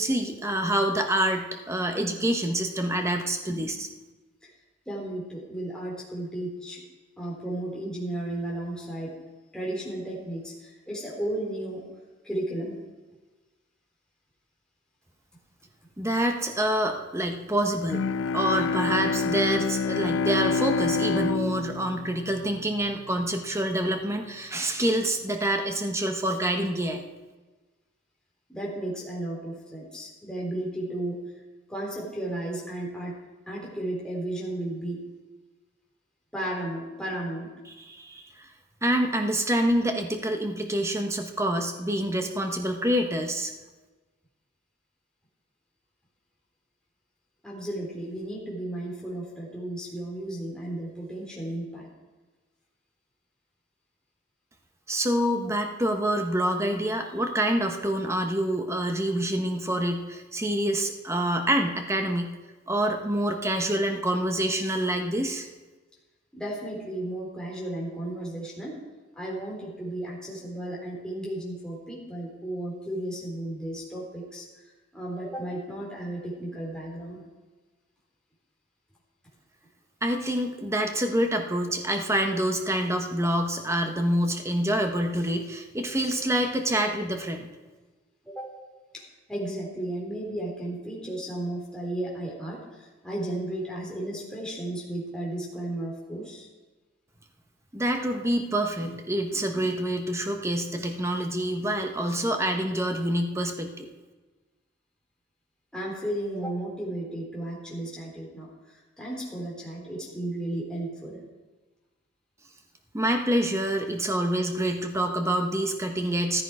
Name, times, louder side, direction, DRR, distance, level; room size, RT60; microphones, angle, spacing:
voice 1, 0.0-3.8 16.0-27.0 37.8-38.5 38.8-43.5 54.9-62.3 62.7-65.5 80.0-87.5 97.7-103.9 112.9-116.4, right 1 dB, 15° right, 4 dB, 1.1 m, -27 dB
voice 2, 4.9-6.8 7.2-9.2 9.5-11.8 12.2-12.8 28.5-31.2 31.7-33.2 33.5-35.0 36.3-37.5 47.4-51.9 66.3-68.8 69.2-74.5 74.9-77.2 88.2-88.6 88.9-89.0 89.3-96.5 105.7-108.5 109.0-111.3, right 1 dB, 5° left, -4 dB, 3.8 m, -34 dB
Bowed string instrument, 17.9-23.2, left 4 dB, 75° left, 0.4 m, -28 dB
14.5 x 13.5 x 4.9 m, 1.2 s
head